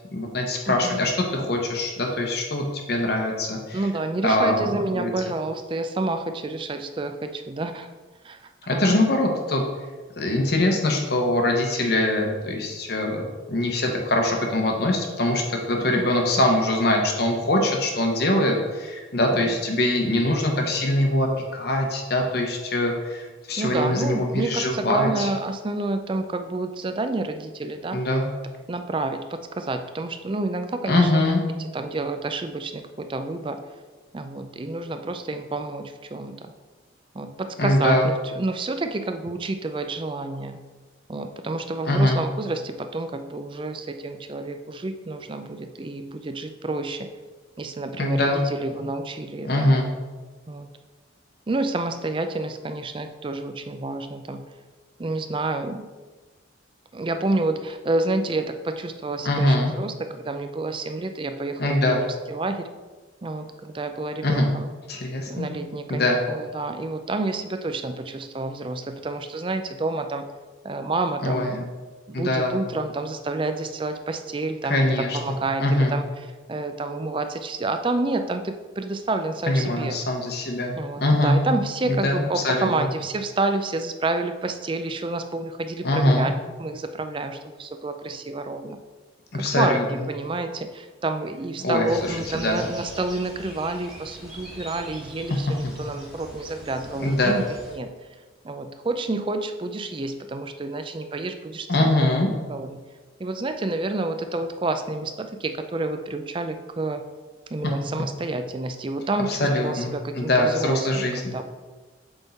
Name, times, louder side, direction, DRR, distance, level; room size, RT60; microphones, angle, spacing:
voice 1, 0.1-3.8 4.2-4.7 4.9-5.1 8.7-9.6 10.2-25.3 27.9-28.3 30.9-31.4 37.6-38.1 41.9-42.2 48.0-48.4 49.4-49.9 59.2-59.7 61.6-62.0 64.2-64.5 64.9-65.5 65.9-66.2 71.2-71.6 72.1-72.6 74.7-75.2 75.6-76.0 79.5-80.7 81.0-81.4 81.9-82.9 85.8-86.3 89.3-89.8 91.6-92.2 92.4-92.6 97.0-97.4 101.7-102.3 109.3-111.3, left 1 dB, 55° left, 2 dB, 0.9 m, -23 dB
voice 2, 0.7-1.0 3.7-7.9 8.2-8.4 8.7-9.0 16.0-16.1 16.4-16.5 19.3-19.6 23.6-28.0 28.7-31.2 31.7-33.6 34.1-36.5 37.1-40.6 41.1-47.1 47.6-49.8 50.5-50.7 51.5-54.5 55.0-55.9 56.9-62.7 63.2-64.7 65.3-70.3 70.6-71.6 72.1-76.0 76.5-80.0 80.8-86.3 86.6-88.8 89.3-97.9 98.4-101.9 102.5-102.8 103.2-107.0 107.5-111.4, right 2 dB, 25° right, 8 dB, 0.4 m, -29 dB
sound 1, 91.8-97.8, equal, 5° right, 1.3 m, -43 dB
7.9 x 3.6 x 4.1 m, 1.3 s
head